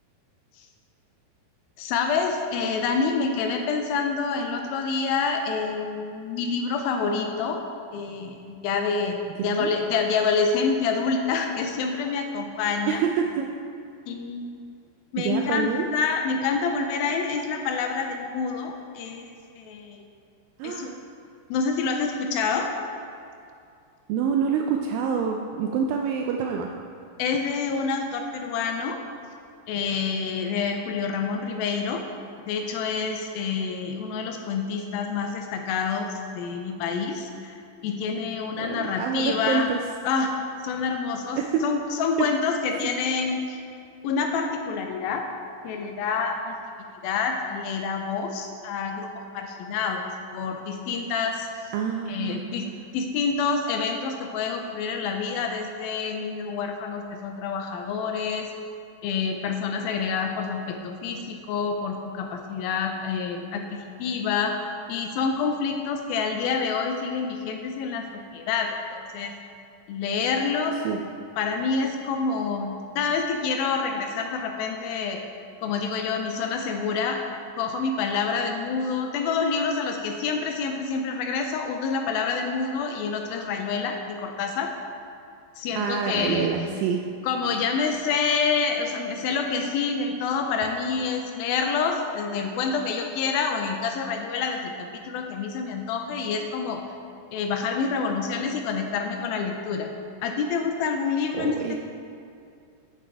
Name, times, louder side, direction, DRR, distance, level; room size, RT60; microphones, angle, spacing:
voice 1, 1.8-7.6 7.9-13.0 14.1-14.7 15.1-20.0 20.6-20.9 21.5-22.7 27.2-29.0 29.7-32.1 32.5-39.7 40.0-40.3 40.6-43.6 44.0-45.3 45.6-46.6 47.0-51.7 52.1-52.7 52.9-58.5 59.0-64.6 64.9-69.3 69.9-71.1 71.4-75.2 75.6-77.2 77.6-84.7 85.6-86.5 87.2-96.8 97.3-99.9 100.2-101.8, left 5 dB, 80° left, 4 dB, 2.2 m, -27 dB
voice 2, 9.4-9.7 12.9-13.5 15.2-15.9 20.6-20.9 24.1-26.7 38.6-39.8 41.4-41.5 51.7-52.8 70.8-71.0 85.8-87.0 101.3-101.8, right 6 dB, 85° right, 2 dB, 2.0 m, -27 dB
8.5 x 6.8 x 4.6 m, 2.5 s
omnidirectional pair, 4.5 m